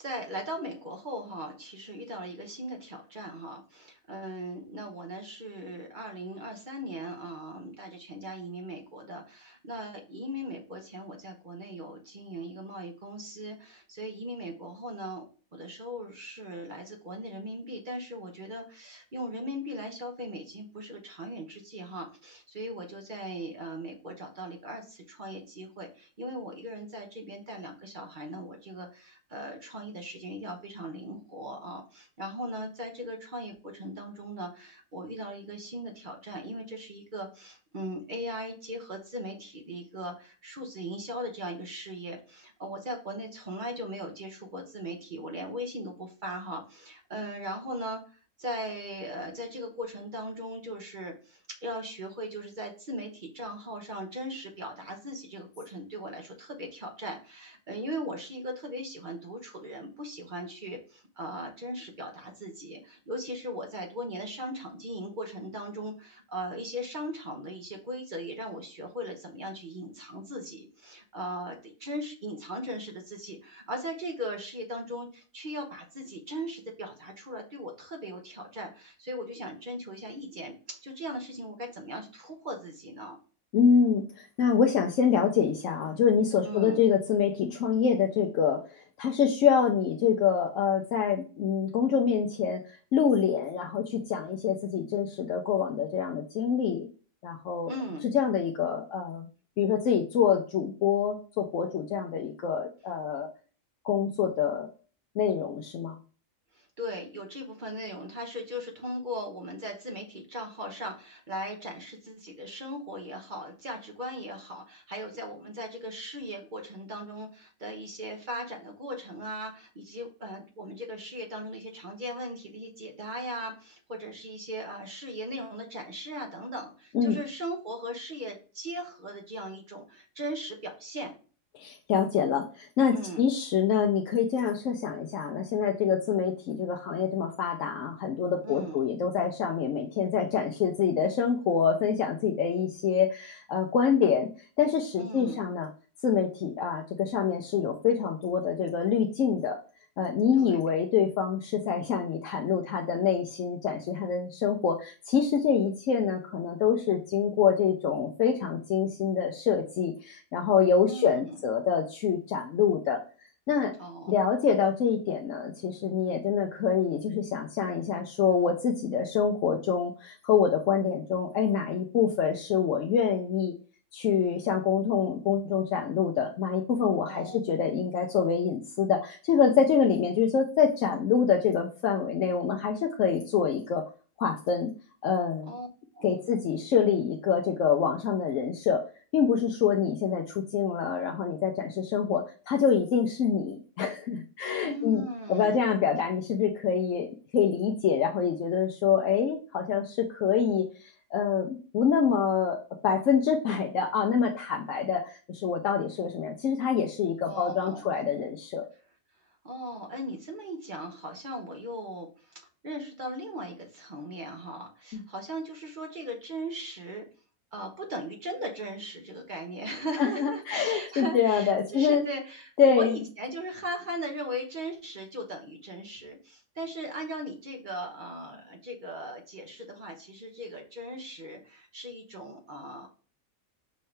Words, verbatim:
在来到美国后哈，其实遇到了一个新的挑战哈。嗯，那我呢是二零二三年啊，带着全家移民美国的。那移民美国前，我在国内有经营一个贸易公司，所以移民美国后呢，我的收入是来自国内的人民币，但是我觉得用人民币来消费美金不是个长远之计哈，所以我就在呃美国找到了一个二次创业机会。因为我一个人在这边带两个小孩呢，我这个呃创业的时间一定要非常灵活啊。然后呢，在这个创业过程当中呢，我遇到了一个新的挑战，因为这是一个嗯 A I 结合自媒体的一个数字营销的这样一个事业。呃我在国内从来就没有接触过自媒体，我连微信都不发哈。嗯，然后呢，在呃在这个过程当中，就是要学会就是在自媒体账号上真实表达自己，这个过程对我来说特别挑战。呃，因为我是一个特别喜欢独处的人，不喜欢去呃真实表达自己，尤其是我在多年的商场经营过程当中，呃一些商场的一些规则也让我学会了怎么样去隐藏自己，呃真实隐藏真实的自己，而在这个事业当中，却要把自己真实的表达出来，对我特别有挑战，所以我就想征求一下意见，就这样的事情我该怎么样去突破自己呢？嗯，那我想先了解一下啊，就是你所说的这嗯。个自媒体创业的这个，它是需要你这个呃，在嗯公众面前露脸，然后去讲一些自己真实的过往的这样的经历，然后是嗯。这样的一个呃，比如说自己做主播、做博主这样的一个呃工作的内容是吗？对，有这部分内容，它是就是通过我们在自媒体账号上来展示自己的生活也好，价值观也好，还有在我们在这个事业过程当中的一些发展的过程啊，以及呃我们这个事业当中的一些常见问题的一些解答呀，或者是一些啊、呃事业内容的展示啊等等，就是嗯。生活和事业结合的这样一种真实表现。了解了，那其嗯实呢，你可以这样设想一下，那现在这个自媒体这个行业这么发达啊，很多的博主嗯也都在上面每天在展示自己的生活，分享自己的一些呃观点，但是实际嗯，上呢，自媒体啊这个上面是有非常多的这个滤镜的。呃，你以对，为对方是在向你袒露他的内心，展示他的生活，其实这一切呢，可能都是经过这种非常精心的设计，然后有选嗯，择的去展露的。那哦，了解到这一点呢，其实你也真的可以就是想象一下，说我自己的生活中和我的观点中，哎，哪一部分是我愿意去向公众公众展露的，哪一部分我还是哦，觉得应该作为隐私的。这个在这个里面，就是说在展露的这个范围内，我们还是可以做一个划分，呃，哦，给自己设立一个这个网上的人设。并不是说你现在出镜了，然后你在展示生活，它就一定是你。嗯，我不知道这嗯。样表达你是不是可以可以理解，然后也觉得说，哎，好像是可以，呃，不那么百分之百的啊，那么坦白的，就是我到底是个什么样，其实它也是一个包装出哦，来的人设。哦，哎，你这么一讲，好像我又认识到另外一个层面哈，嗯。好像就是说这个真实，呃，不等于真的真实这个概念。是这样的，其实就是对，我以对，前就是憨憨的认为真实就等于真实，但是按照你这个呃这个解释的话，其实这个真实是一种呃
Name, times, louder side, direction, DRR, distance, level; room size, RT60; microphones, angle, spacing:
voice 1, 0.0-15.2 15.5-83.2 86.4-86.8 97.7-98.0 106.5-131.1 132.9-133.3 138.4-138.8 145.0-145.4 150.3-150.6 160.9-161.3 163.8-164.2 177.1-177.4 185.5-185.7 186.0-186.2 194.6-195.6 207.2-207.9 209.4-217.0 217.5-232.9, equal, 40° right, 3 dB, 0.9 m, -38 dB
voice 2, 83.5-92.6 92.9-96.9 97.2-97.7 98.1-99.3 99.6-103.3 103.8-104.7 105.2-106.0 126.9-127.2 131.6-144.3 144.6-145.7 146.0-149.6 150.0-163.0 163.5-163.7 164.1-173.5 173.9-183.8 184.2-184.7 185.0-185.5 186.0-188.8 189.1-197.1 197.3-208.7 214.9-215.0 220.0-222.0 222.6-222.9, left 7 dB, 70° left, 2 dB, 0.9 m, -26 dB
5.4 x 2.7 x 3.2 m, 0.36 s
omnidirectional pair, 1.5 m